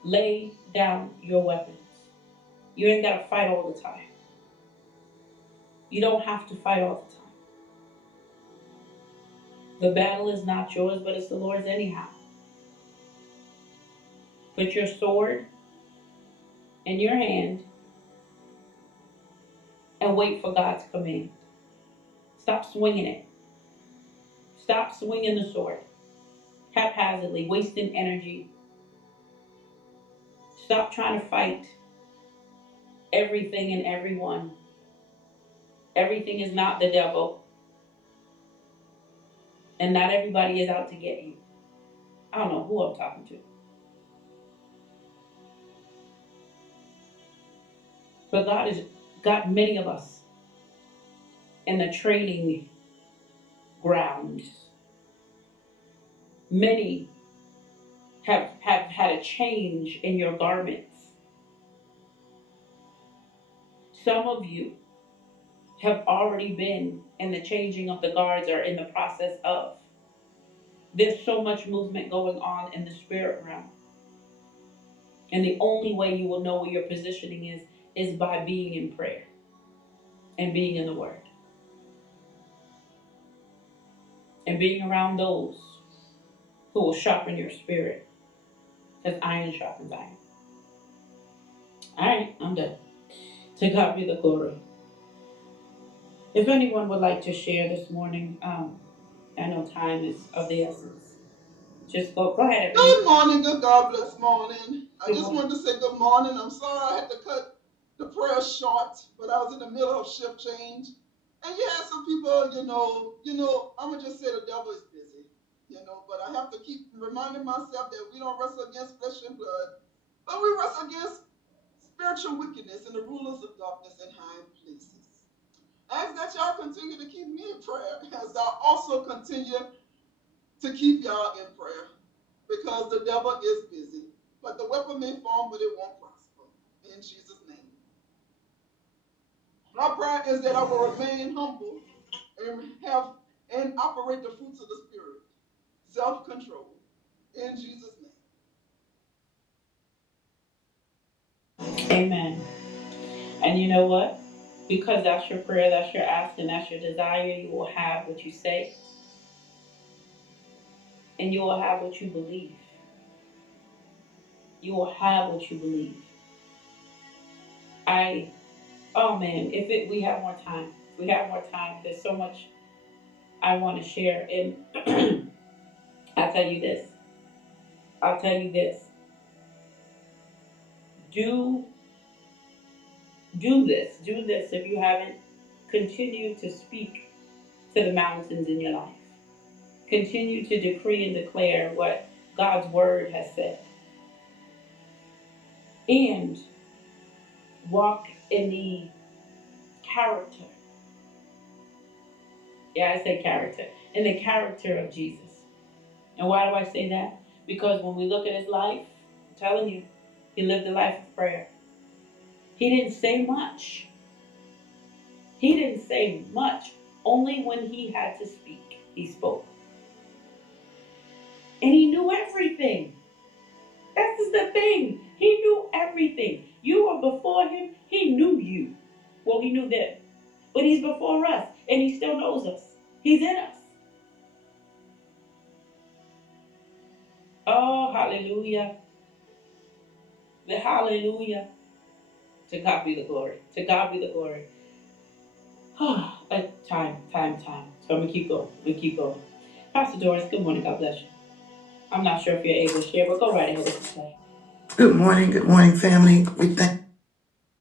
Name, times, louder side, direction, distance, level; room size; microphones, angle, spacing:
voice 1, 0.0-0.5 0.7-1.7 2.8-4.1 5.9-6.9 9.6-12.1 14.6-15.4 16.9-17.6 20.0-21.3 22.5-23.1 24.7-25.8 26.7-28.4 30.6-31.7 33.1-34.5 35.9-37.3 39.8-41.3 42.3-43.1 48.3-48.8 49.2-50.0 51.7-52.6 53.8-54.5 56.5-57.0 58.2-60.8 63.9-64.7 65.8-69.7 70.9-73.6 75.3-77.6 78.0-79.2 80.4-81.2 84.5-85.8 86.7-87.9 89.0-90.1 92.0-92.7 93.1-94.6 95.2-95.3 96.2-98.8 99.4-100.9 101.9-102.7 105.1-105.3 151.6-159.0 161.2-162.5 164.6-166.0 167.0-168.3 168.7-170.7 171.0-172.4 173.4-174.5 174.8-175.2 176.2-176.8 178.0-178.7 181.1-181.6 183.3-185.1 185.7-186.8 187.7-188.9 189.9-193.6 194.0-194.1 194.4-194.5 195.9-196.4 197.6-198.0 198.3-198.9 199.8-200.5 202.7-205.1 206.2-207.1 207.6-208.8 209.4-209.8 210.4-210.9 211.2-211.4 211.8-211.9 212.6-213.8 215.4-216.7 217.0-218.1 218.5-219.3 219.6-220.4 221.0-222.9 223.6-224.9 225.2-226.4 226.6-228.7 229.3-229.9 230.5-231.4 231.7-232.5 233.0-233.5 237.5-238.7 240.5-241.4 242.5-244.4 245.7-254.1, left 2 dB, 75° left, 1.2 m, -25 dB
voice 2, 102.7-107.4 108.0-110.9 111.4-115.2 115.7-119.7 120.3-121.1 122.0-123.7 124.0-124.8 125.9-129.6 130.6-131.9 132.5-134.0 134.4-135.9 136.8-137.2 137.5-137.6 139.7-141.8 142.4-143.1 143.5-144.5 144.9-145.1 145.9-146.6 147.3-147.9, right 5 dB, 75° right, 0.5 m, -27 dB
voice 3, 254.8-256.7, left 1 dB, 20° left, 0.6 m, -16 dB
2.7 x 2.1 x 3.0 m
cardioid pair, 110°, 10 cm